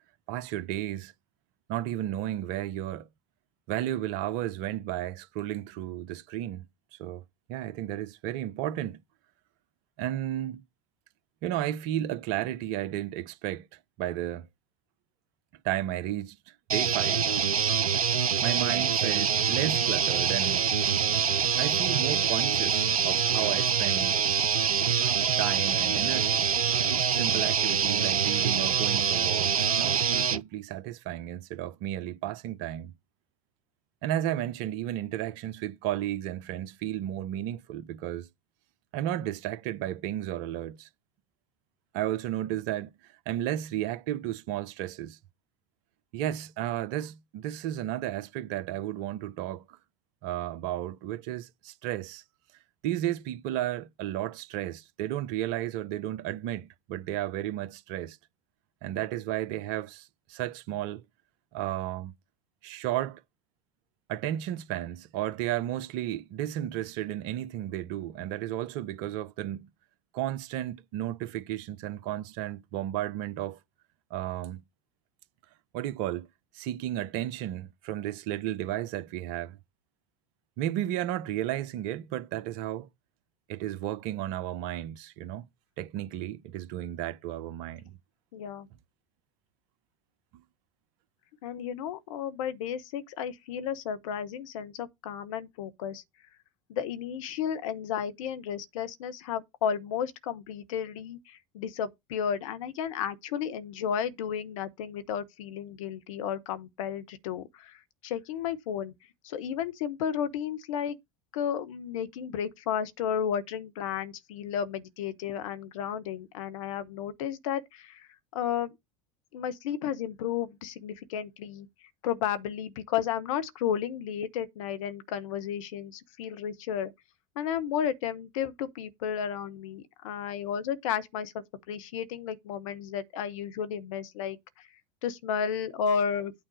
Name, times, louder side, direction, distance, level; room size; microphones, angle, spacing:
voice 1, 0.3-1.1 1.7-3.1 3.7-6.7 6.9-7.2 7.5-9.0 10.0-10.6 11.4-13.7 14.0-14.5 15.6-16.4 16.7-17.2 18.4-20.6 21.6-24.2 25.4-26.4 27.1-32.9 34.0-38.3 38.9-40.9 41.9-45.2 46.1-49.8 50.2-52.2 52.8-58.2 58.8-61.0 61.5-62.1 62.6-63.2 64.1-69.7 70.1-73.6 74.1-74.6 75.7-76.3 76.5-79.6 80.6-82.9 83.5-85.5 85.8-88.0, right 13 dB, 60° right, 1.0 m, -33 dB
sound 1, 16.7-30.4, right 7 dB, 90° right, 0.5 m, -25 dB
voice 2, 88.3-88.7 91.4-96.0 96.7-108.9 109.2-111.0 111.3-118.7 119.3-126.9 127.3-134.7 135.0-136.3, left 8 dB, 65° left, 1.3 m, -33 dB
9.0 x 4.3 x 6.4 m
hypercardioid pair, 80°, 18 cm